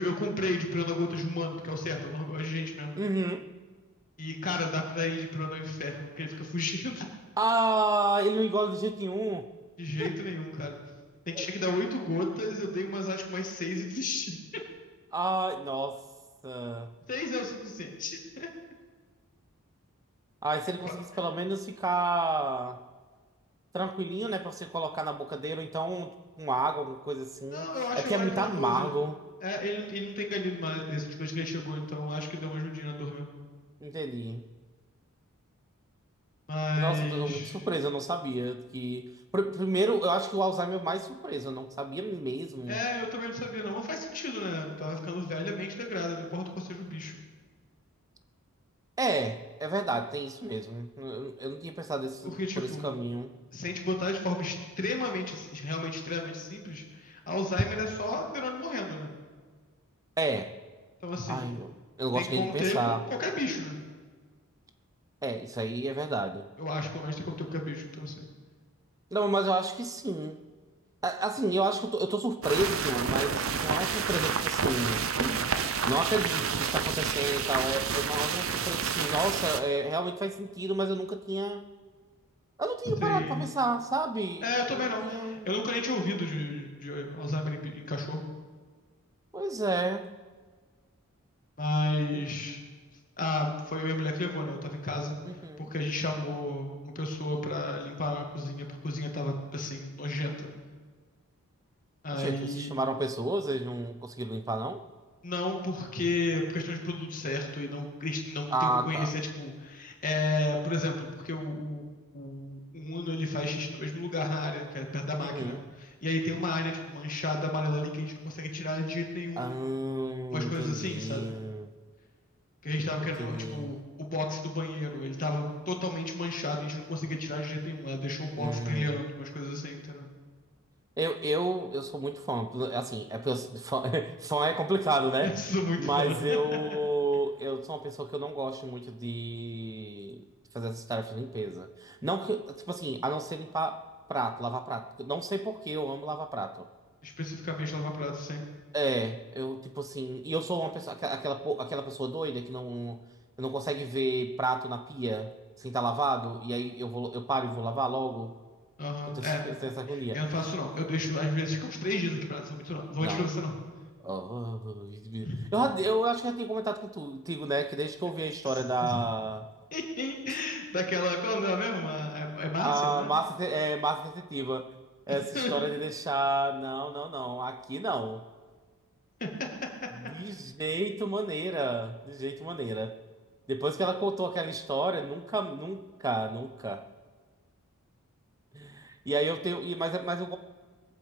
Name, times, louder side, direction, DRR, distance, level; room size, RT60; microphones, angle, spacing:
voice 1, 0.0-3.0 4.2-7.1 9.8-10.8 11.3-14.4 17.1-18.5 20.8-20.9 27.5-28.9 29.4-33.3 36.5-37.6 42.7-47.2 52.2-52.9 53.5-59.1 61.0-61.5 62.1-63.8 66.6-68.3 82.9-83.5 84.4-88.2 91.6-92.6 93.2-95.2 95.6-100.5 102.0-102.7 105.2-111.9 112.1-119.6 120.3-121.3 122.6-130.1 135.2-136.4 147.0-148.4 158.8-159.4 159.9-163.6 165.2-165.4 168.4-169.0 169.7-173.1 175.1-175.6 179.2-179.7, left 2 dB, 35° left, 2 dB, 2.1 m, -33 dB
voice 2, 3.0-3.5 7.4-9.5 10.0-10.1 11.3-11.5 15.1-16.0 16.4-17.0 20.4-22.8 23.7-26.1 26.4-27.7 28.0-29.2 33.8-34.5 36.8-42.8 49.0-53.3 60.2-60.6 61.3-61.7 62.0-63.0 65.2-66.4 69.1-70.4 71.0-75.5 75.8-81.6 82.6-84.4 84.7-85.5 89.3-90.1 92.1-92.2 95.3-95.7 102.1-104.8 108.5-109.1 115.2-115.6 119.4-121.7 123.2-123.7 128.4-129.0 131.0-135.3 135.8-140.2 140.5-143.8 144.1-146.7 148.7-153.0 153.4-155.3 155.6-158.4 159.2-160.2 163.0-163.3 164.0-169.5 170.3-170.4 172.6-174.7 175.1-178.2 180.1-183.0 183.5-186.8 188.5-190.4, right 2 dB, 15° right, 9 dB, 0.7 m, -31 dB
sound 1, 72.4-79.6, right 6 dB, 65° right, 0.8 m, -29 dB
21.0 x 7.9 x 8.2 m, 1.5 s
head